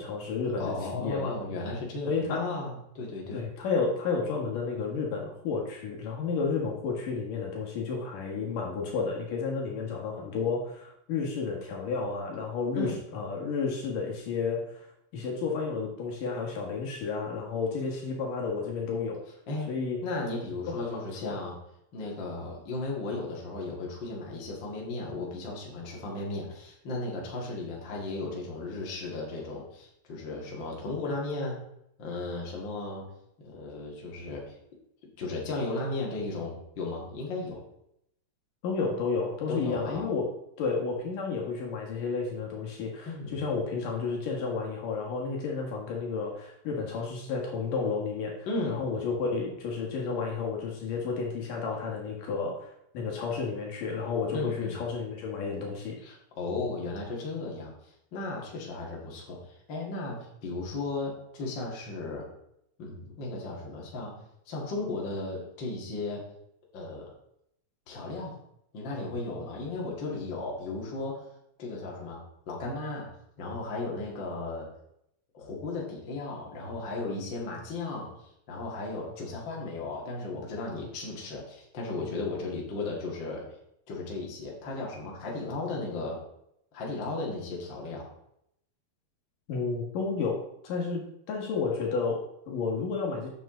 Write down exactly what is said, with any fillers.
潮是日本的企业嘛，哦，原来是这样所以它啊，对对对，对，它有它有专门的那个日本货区，然后那个日本货区里面的东西就还蛮不错的，你可以在那里面找到很多日式的调料啊，然后日式嗯呃日式的一些一些做饭用的东西啊，还有小零食啊，然后这些七七八八的我这边都有，哎，所以那你比如说，都还就蛮不错的。是像那个，因为我有的时候也会出去买一些方便面，我比较喜欢吃方便面。那那个超市里边它也有这种日式的这种，就是什么豚骨拉面，嗯，什么呃，就是就是酱油拉面这一种有吗？应该有，都有都有都都是一样的，因为有哈。我对我平常也会去买这些类型的东西，就嗯像我平常就是健身完以后，然后那个健身房跟那个日本超市是在同一栋楼里面，然后嗯我就会就是健身完以后，我就直接坐电梯下到它的那个那个超市里面去，然后我就会去超嗯嗯。市里面去买一点东西。哦，原来是这样，那确实还是不错。哎，那比如说，就像是，嗯，那个叫什么，像像中国的这一些呃调料，你那里会有吗？因为我这里有，比如说这个叫什么老干妈，然后还有那个火锅的底料，然后还有一些麻酱，然后还有韭菜花是没有哦，但是我不知道你吃不吃。但是我觉得我这里多的就是就是这一些，它叫什么海底捞的那个海底捞的那些调料。嗯，都有，但是但是我觉得我如果要买这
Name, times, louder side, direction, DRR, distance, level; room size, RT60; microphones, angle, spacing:
voice 1, 0.0-1.3 2.1-2.4 3.3-14.9 15.1-19.2 19.7-20.0 20.7-21.4 38.6-40.3 40.6-56.0 89.5-93.3, left 4 dB, 70° left, -1 dB, 3.2 m, -31 dB
voice 2, 0.6-3.4 12.8-13.0 19.5-19.7 20.0-21.6 21.9-31.6 32.0-33.1 33.4-34.5 35.2-37.6 39.5-40.1 43.1-43.3 48.5-48.8 54.3-54.8 56.0-62.3 62.8-64.2 64.5-66.2 66.7-67.1 67.9-68.4 68.7-71.3 71.6-73.1 73.4-74.7 75.3-78.1 78.5-83.4 83.9-86.2 86.7-88.1, left 2 dB, 35° left, -2 dB, 2.4 m, -35 dB
9.1 x 7.1 x 3.8 m, 0.76 s
omnidirectional pair, 4.0 m